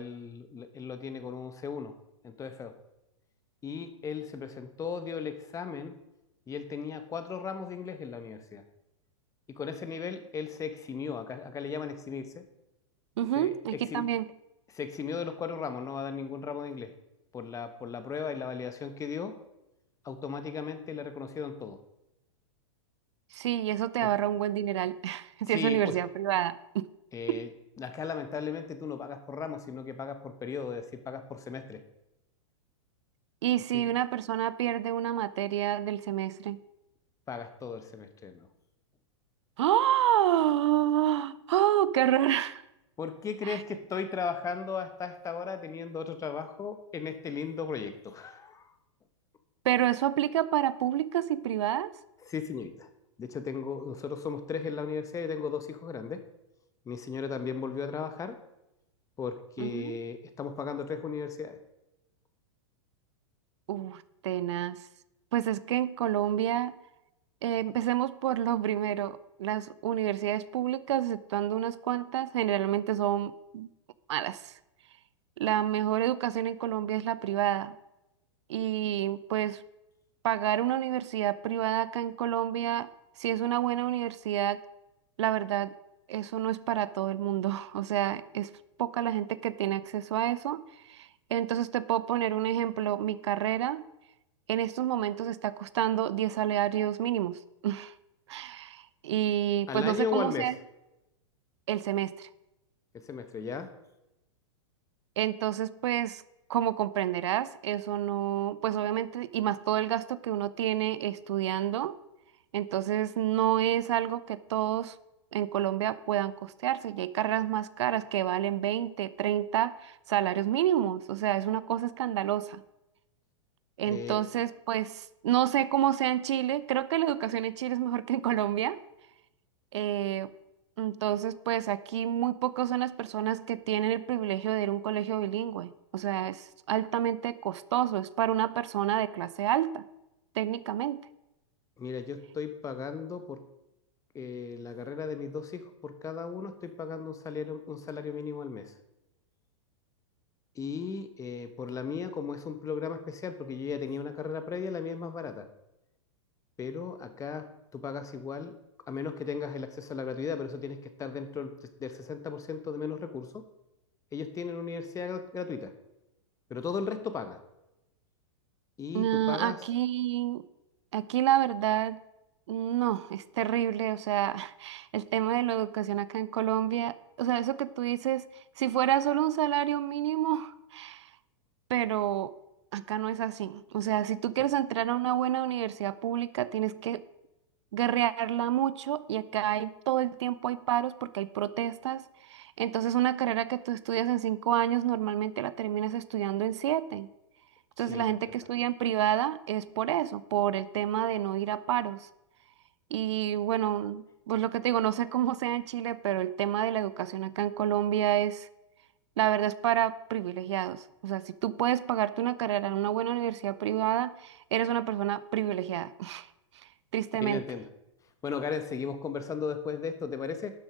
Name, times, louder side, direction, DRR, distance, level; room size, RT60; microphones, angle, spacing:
voice 1, 0.0-1.9 2.2-2.7 3.6-6.0 6.5-8.6 9.5-12.5 13.3-14.1 14.7-16.9 17.3-19.4 20.0-21.8 24.0-24.1 25.5-26.0 27.1-27.5 27.8-31.8 33.7-33.8 37.3-38.5 43.0-48.7 52.2-52.9 53.2-56.2 56.9-58.4 59.2-61.6 99.7-100.5 102.9-103.7 123.9-124.2 141.8-143.4 144.1-148.7 150.5-155.5 156.6-158.6 158.9-163.4 164.1-165.7 166.5-167.4 168.8-169.6 184.4-184.5 197.8-198.4 217.2-217.7 218.2-220.5, left 6 dB, 20° left, 10 dB, 1.1 m, -36 dB
voice 2, 13.2-14.3 23.3-26.9 27.3-27.4 33.4-36.6 39.6-42.6 43.4-43.6 49.6-51.9 59.6-60.0 63.7-64.8 65.3-66.7 67.4-73.7 74.1-74.5 75.4-77.8 78.5-79.6 80.2-82.9 83.2-84.6 85.2-85.7 86.1-88.5 88.8-90.6 90.9-93.8 94.5-97.9 98.3-100.5 101.7-102.3 105.2-106.2 106.5-111.9 112.5-114.9 115.3-122.6 123.8-128.8 129.7-130.3 130.8-139.8 140.4-141.0 168.9-170.4 170.9-172.0 172.5-178.3 178.6-181.1 181.7-182.3 182.7-187.0 187.7-192.0 192.3-197.1 197.8-202.1 202.9-208.5 209.2-216.3 216.9-217.4, right 12 dB, 70° right, 18 dB, 0.5 m, -29 dB
12.0 x 7.0 x 5.0 m, 0.92 s
hypercardioid pair, 110°, 15 cm